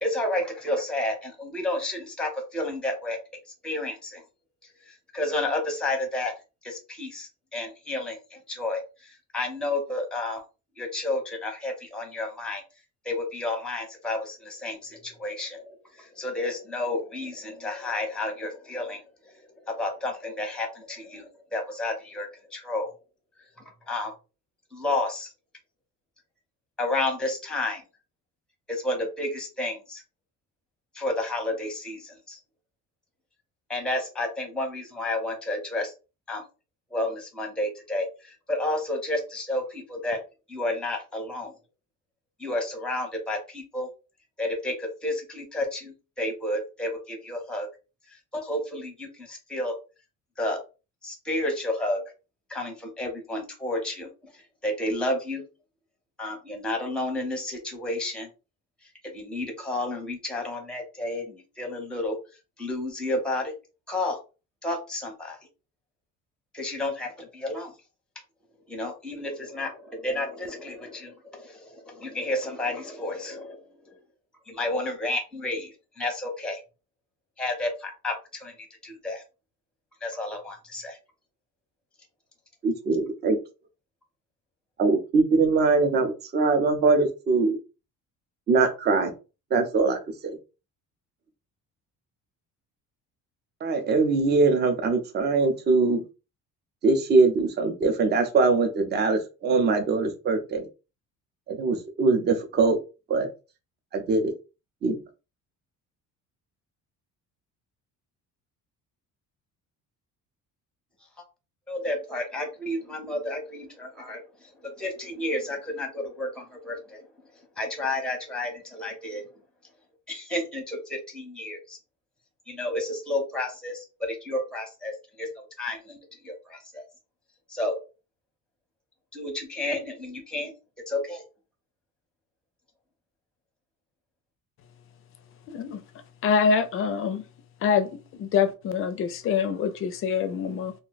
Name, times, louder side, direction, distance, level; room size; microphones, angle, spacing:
voice 1, 0.0-3.2 3.6-4.2 4.9-6.3 6.6-10.4 10.8-12.6 13.0-22.9 23.9-24.1 24.7-25.3 26.8-27.8 28.7-30.0 30.9-32.4 33.7-35.9 36.3-36.4 36.9-40.2 40.5-41.5 42.4-43.9 44.4-47.7 48.1-49.7 50.4-50.6 51.0-52.0 52.5-55.4 56.2-58.3 59.1-62.2 62.6-63.5 63.9-64.2 64.6-65.4 66.5-67.7 68.7-74.0 74.5-75.7 76.0-76.6 77.4-78.5 78.8-79.2 80.0-81.0 111.7-117.0 117.6-119.2 120.1-121.8 122.5-126.8 127.5-127.8 129.1-130.5 130.9-131.2, left 2 dB, 5° left, 0.7 m, -31 dB
voice 2, 82.6-83.4 84.8-87.6 88.5-89.1 89.5-90.4 93.6-96.0 96.8-100.7 101.5-102.8 103.1-103.3 103.9-104.3 104.8-105.0, right 3 dB, 30° right, 0.6 m, -22 dB
voice 3, 135.5-135.8 136.2-137.2 137.6-140.7, left 6 dB, 45° left, 0.4 m, -25 dB
2.5 x 2.1 x 3.9 m
cardioid pair, 150°, 32 cm